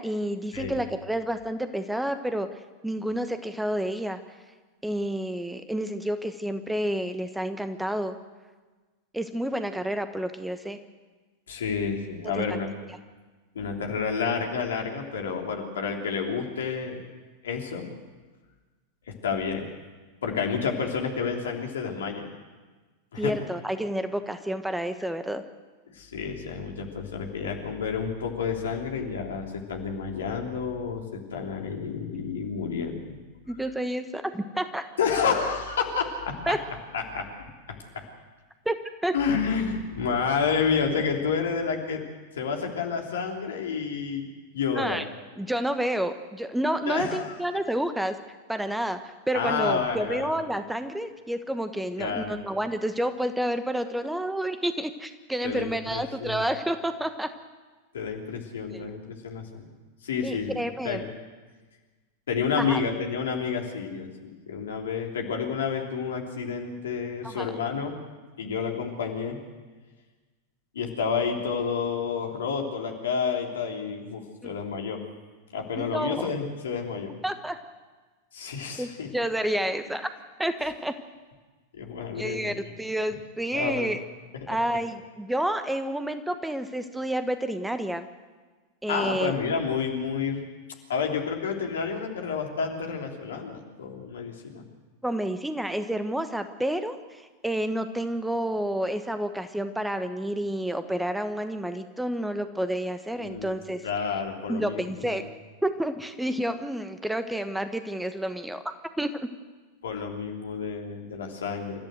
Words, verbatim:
y dicen que la Sí, carrera es bastante pesada, pero ninguno se ha quejado de ella, eh, en el sentido que siempre les ha encantado. Es muy buena carrera, por lo que yo sé. sí, sí. A ver, una, Satisfactoria. una carrera larga, larga, pero bueno, para el que le guste eso, está bien. Porque hay muchas personas que ven sangre y se desmayan. Cierto, hay que tener vocación para eso, ¿verdad? Sí, sí, hay muchas personas que ya con ver un poco de sangre ya se están desmayando, se están ahí muriendo. Yo soy esa. Madre mía, o sea que tú eres de la que se va a sacar la sangre y Ay, llora. yo no veo, yo no, no le tengo miedo a las agujas, para nada, pero cuando Ah, yo vale, veo vale. la sangre y es como que no, no, no Claro, aguanto, entonces yo volteo a ver para otro lado y que la te da enfermera haga su impresión. trabajo. Te da impresión, te da Sí. impresión la sangre. Sí, Y sí. créeme, te- Tenía una ajá, amiga, tenía una amiga así, así, que una vez, recuerdo que una vez tuvo un accidente su ajá, hermano y yo la acompañé y estaba ahí todo roto, la cara y tal, y uf, se desmayó. Apenas lo vio, no, se, se desmayó. Sí, yo sí. sería esa. Qué Qué madre mía. divertido, Ah, sí. pero- Ay, yo en un momento pensé estudiar veterinaria. Ah, pues Eh, mira, muy, muy... A ver, yo creo que veterinaria es una carrera bastante relacionada con medicina. con medicina, es hermosa, pero eh, no tengo esa vocación para venir y operar a un animalito, no lo podría hacer, Mm, entonces claro, por lo lo mismo. pensé. Y dije, "Mm, creo que marketing es lo mío". Por lo mismo de, de la sangre.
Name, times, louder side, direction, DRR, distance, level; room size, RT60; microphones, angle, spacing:
voice 1, 0.0-2.5 2.8-4.2 4.8-8.2 9.1-10.8 12.3-12.4 23.2-25.4 27.4-27.5 33.5-34.9 36.5-36.6 38.6-39.1 44.7-45.0 45.4-57.3 58.7-58.9 60.2-61.1 62.6-62.8 67.2-67.5 74.4-74.5 75.7-76.3 77.2-77.6 78.8-80.1 80.4-80.9 82.2-84.0 84.5-88.1 88.8-89.3 95.0-103.9 104.5-105.2 105.6-109.3, right 1 dB, 5° right, 10 dB, 1.2 m, -29 dB
voice 2, 11.5-12.7 13.5-17.0 17.4-17.9 19.1-19.6 20.2-22.3 23.1-23.3 25.9-33.2 35.0-36.5 36.9-37.3 37.7-38.0 39.1-42.0 42.4-44.3 44.5-45.0 46.9-47.4 49.3-50.3 52.0-52.4 55.4-56.4 57.9-59.6 60.0-60.6 60.8-61.1 62.3-67.9 68.4-69.4 70.7-75.0 75.5-77.1 78.3-79.1 81.7-82.7 83.5-83.9 84.3-84.6 88.9-90.4 90.9-94.6 103.2-103.6 103.8-105.3 109.8-111.8, left 6 dB, 65° left, 2 dB, 3.3 m, -30 dB
28.0 x 14.0 x 8.0 m, 1.3 s
figure-of-eight pair, 90°, 0 cm